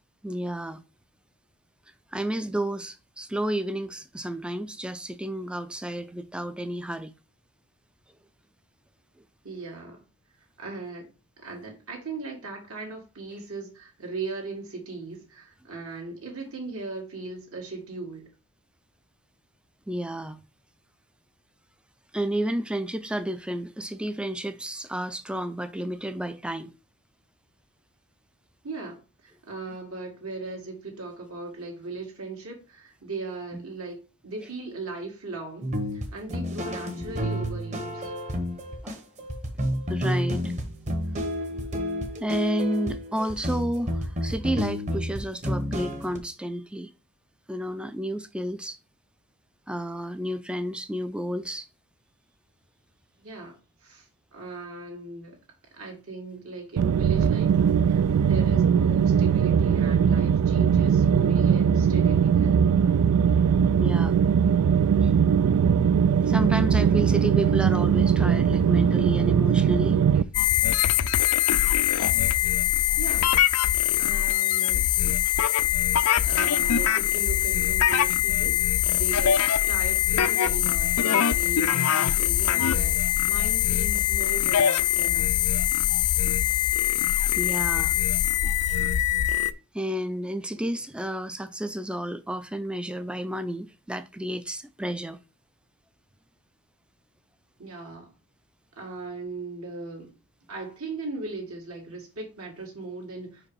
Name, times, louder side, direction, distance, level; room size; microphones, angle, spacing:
voice 1, 0.2-0.8 2.1-7.1 19.9-20.4 22.1-26.7 33.5-33.6 36.6-36.8 38.8-39.0 39.9-40.5 42.2-46.9 47.5-48.8 49.7-51.7 63.2-63.4 63.8-64.2 64.8-65.1 66.2-70.1 72.4-72.6 73.1-73.2 87.4-88.0 88.4-88.8 89.7-95.2, right 1 dB, 5° right, 0.4 m, -31 dB
voice 2, 9.4-10.0 10.6-11.1 11.4-18.3 28.6-38.1 53.2-54.1 54.3-55.4 55.7-57.5 57.9-62.6 73.0-73.3 74.0-74.9 76.2-78.6 78.9-79.4 79.7-85.5 97.6-98.1 98.8-100.2 100.5-103.4, right 3 dB, 70° right, 2.0 m, -38 dB
sound 1, 35.6-46.2, equal, 30° right, 1.0 m, -30 dB
sound 2, 56.8-70.2, right 7 dB, 90° right, 0.4 m, -20 dB
sound 3, 70.3-89.5, left 11 dB, 80° left, 0.5 m, -23 dB
5.2 x 5.0 x 4.7 m
head